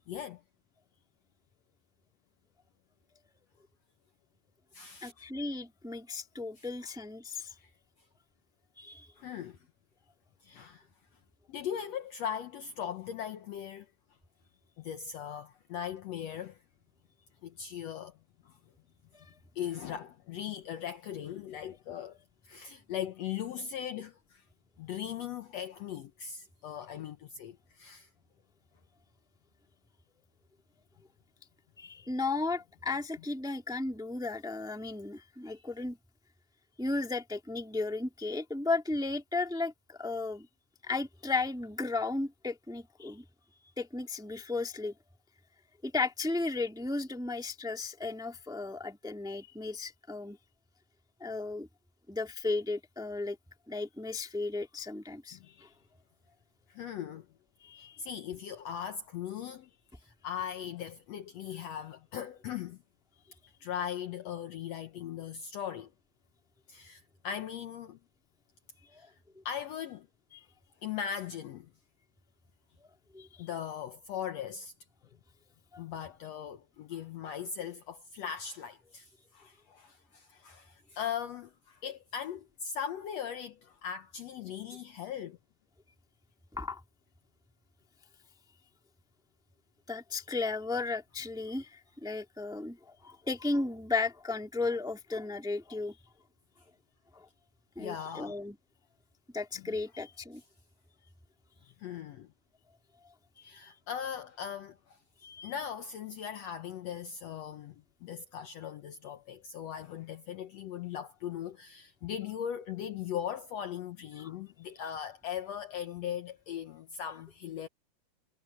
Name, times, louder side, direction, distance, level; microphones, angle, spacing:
voice 1, 0.1-0.4 4.7-5.3 6.6-6.7 7.6-7.7 9.2-9.6 10.4-10.9 11.5-13.9 14.8-16.6 17.4-18.2 18.5-18.6 19.6-22.2 22.4-24.4 24.8-28.1 55.3-55.7 56.7-57.3 57.8-59.7 60.0-62.8 63.6-65.9 66.7-68.0 68.9-69.2 69.5-70.1 70.8-71.7 73.4-74.7 75.8-85.4 97.8-98.3 99.6-99.7 101.8-102.3 103.4-105.0 105.4-107.8 108.0-117.7, left 9 dB, 70° left, 1.7 m, -39 dB
voice 2, 5.0-7.5 8.8-9.1 19.1-19.2 31.8-36.0 36.8-40.5 40.8-43.2 43.8-44.9 45.8-50.4 51.2-51.7 52.1-53.4 53.7-55.7 57.6-58.0 68.9-69.0 70.3-70.4 73.1-73.3 75.7-75.8 86.5-86.8 89.9-96.0 97.1-97.3 97.7-98.5 99.3-100.4 103.6-103.7 105.2-105.5, left 3 dB, ahead, 1.5 m, -35 dB
omnidirectional pair, 3.7 m